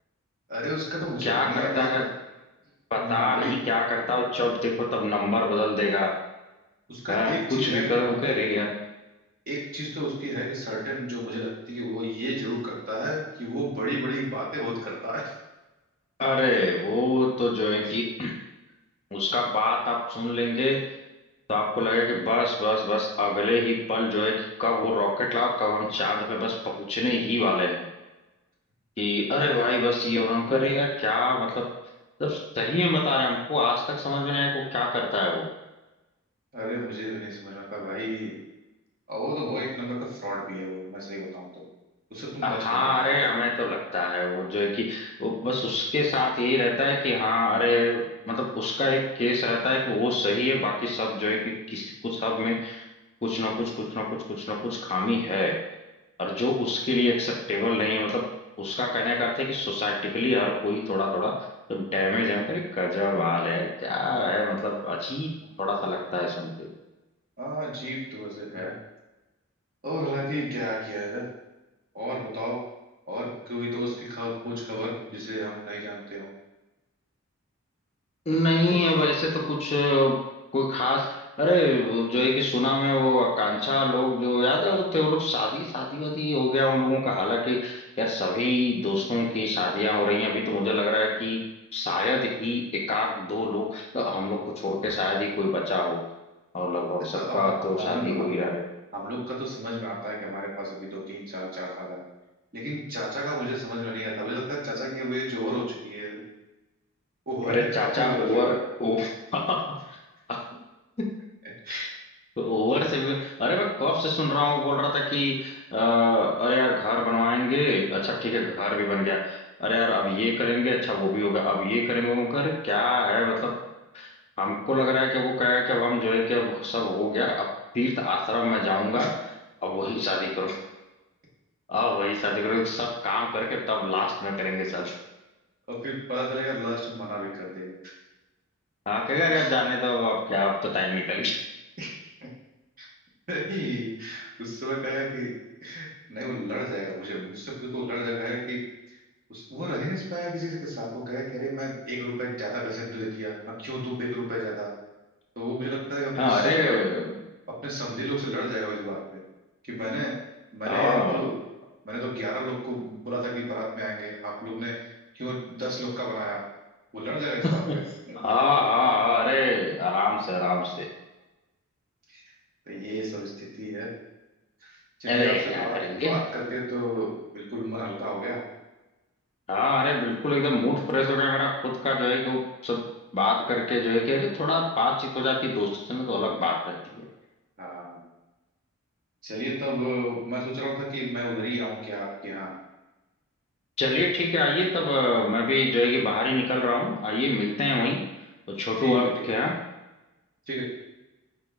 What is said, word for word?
अरे उसका तो क्या बहुत बढ़िया करता है, पता हम्म, नहीं क्या करता है, जब देखो तब नंबर बदल देगा। उसका हैं, एक कुछ चीज भी है करो मतलब, करे यार। एक चीज तो उसकी है कि सर्टेन जो मुझे लगती है वो ये जरूर करता है कि वो बड़ी बड़ी बातें बहुत करता है। अरे वो तो जो है कि उसका बात आप सुन लेंगे तो आपको लगेगा कि बस बस बस अगले ही पल जो है कि कब वो रॉकेट लाओ, कब हम चांद पे बस पहुंचने ही वाले हैं। कि अरे भाई बस ये और हम करेगा क्या मतलब। मतलब सही में बता रहे हैं, हमको आज तक समझ में नहीं आया कि वो क्या करता है वो। अरे मुझे भी नहीं समझ में आता भाई। और वो तो वो एक नंबर का फ्रॉड भी है वो, मैं सही बताऊं तो। उससे तुम बच नहीं हाँ पाओगे। अरे हमें तो लगता है वो जो है कि वो बस उसके साथ यही रहता है कि हाँ अरे, मतलब उसका एक केस रहता है कि वो सही है, बाकी सब जो है कि किसी को सब में कुछ ना कुछ कुछ ना कुछ कुछ ना कुछ खामी है। और जो उसके लिए एक्सेप्टेबल नहीं है, मतलब उसका कहने का अर्थ है कि सोसाइटिकली हर कोई थोड़ा थोड़ा तो डैमेज है। अरे गजब हाल है यार, क्या है मतलब अजीब थोड़ा सा लगता है सुन के। हाँ अजीब तो वैसे है। और हालांकि क्या किया जाए। और बताओ, और कोई दोस्त की खबर, खोज खबर जिसे हम नहीं जानते हो। नहीं वैसे तो कुछ अ, कोई खास। अरे वो जो है कि सुना मैं वो आकांक्षा लोग जो याद है वो थे, वो लोग शादी शादी वादी हो गया उन लोगों का। हालांकि यार सभी दोस्तों की शादियां हो रही हैं अभी, तो मुझे लग रहा है कि शायद ही एकाध दो लोग तो हम लोग को छोड़ के शायद ही कोई बचा हो। और लगभग देखो सबका हम तो हम शादी हो ही रहा है। हम लोग का तो समझ में आता है कि हमारे पास अभी दो तीन साल चार साल है। लेकिन चाचा का मुझे समझ में नहीं आता, मुझे लगता है चाचा की अब एज ओवर हो चुकी है। ओवर अरे है, काफी चाचा ओवर है। ओवर ओ ओवर से भी। अरे मैं कब से सुन रहा हूँ, बोल रहा था कि आ, अरे यार घर बनवाएंगे। अच्छा ठीक है घर भी बन गया। अरे यार अब ये करेंगे, अच्छा वो भी होगा, अब ये करेंगे वो कर क्या है मतलब। हमको लग रहा है कि वो कहेगा कि अब हम जो है कि अब सब हो गया, अब तीर्थ आश्रम में जाऊंगा, अब वही शादी करो। अब वही शादी करो, सब काम करके तब लास्ट में करेंगे शादी। और फिर पता चलेगा लास्ट में मना भी कर देगा। हाँ कहेगा अरे अब जाने दो, अब अब क्या, अब तो टाइम निकल गया। नहीं, उस समय कहेगा कि नहीं, वो लड़ जाएगा, मुझे मुझसे पूछे तो वो लड़ जाएगा, कहेगा कि उस वो रह नहीं पाएगा किसी के साथ। वो कहेगा कि अरे मैं एक रुपए ज्यादा वैसे दे दिया, मैं क्यों दूं एक रुपए ज्यादा। तो वो मुझे लगता है कि अपने हाँ अरे स, अपने समधी लोग से लड़ जाएगा इस बात पे कि मैंने मैंने इनको हाँ। मैंने तो ग्यारह लोग को बोला था कि बारात में आएंगे, आप लोग ने क्यों दस लोग का बनाया। वो लड़ जाएगा इस बात पे। हाँ हाँ हाँ, अरे आराम से आराम से। तो ये सब स्थिति है। चलिए, अरे आपसे क्या बात करेंगे। बात करके तो बिल्कुल मन हल्का हो गया। हाँ अरे बिल्कुल एकदम मूड फ्रेश हो गया मेरा खुद का जो है कि वो सब बात करके जो है कि अरे थोड़ा बातचीत हो जाती है दोस्तों से ना तो अलग बात रहती है। हाँ, चलिए तब मैं सोच रहा था कि मैं उधर ही आऊं क्या आपके यहाँ। चलिए ठीक है आइए तब, अ, मैं भी जो है कि बाहर ही निकल रहा हूँ, आइए मिलते हैं वहीं तो छोटू ठीक है, ठीक आपके है, यहाँ। ठीक है।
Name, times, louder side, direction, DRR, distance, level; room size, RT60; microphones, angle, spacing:
voice 1, 0.5-2.0 3.0-3.6 6.9-8.0 9.5-15.4 17.8-18.0 29.5-29.7 36.5-38.3 39.1-41.6 42.1-43.0 62.1-62.4 65.4-65.6 67.4-68.8 69.8-71.3 71.9-72.6 73.1-76.3 97.0-98.3 98.9-102.0 102.5-106.2 107.3-108.5 111.6-111.9 128.9-129.1 135.7-137.7 139.3-139.5 141.8-142.3 142.8-142.9 143.3-145.3 145.6-148.6 148.9-149.0 149.3-154.7 155.4-156.8 157.6-159.0 159.7-160.2 160.5-161.4 161.8-166.4 166.9-167.6 168.1-168.2 172.1-172.2 172.7-173.9 174.6-178.4 187.6-188.0 189.2-192.5 198.8-199.2 200.5-200.6, equal, 45° right, -4 dB, 1.1 m, -32 dB
voice 2, 1.2-2.0 2.9-6.2 7.1-8.7 16.2-18.4 19.1-20.8 21.5-27.9 29.0-31.7 32.2-35.5 42.4-52.8 53.2-55.6 56.2-58.3 58.6-61.4 61.7-65.3 65.6-66.7 78.3-80.2 80.5-91.4 91.7-96.0 96.5-98.7 107.4-109.7 110.3-110.4 111.0-111.1 111.7-111.9 112.4-123.5 123.9-124.1 124.4-127.5 127.7-129.1 129.6-130.6 131.7-134.9 138.9-141.4 156.2-157.1 160.7-161.2 167.4-167.7 168.2-170.9 175.1-176.2 179.5-182.8 183.1-187.0 193.8-198.0 198.5-199.5, left 2 dB, 30° left, 0 dB, 0.4 m, -25 dB
4.7 x 3.6 x 2.2 m, 1.0 s
head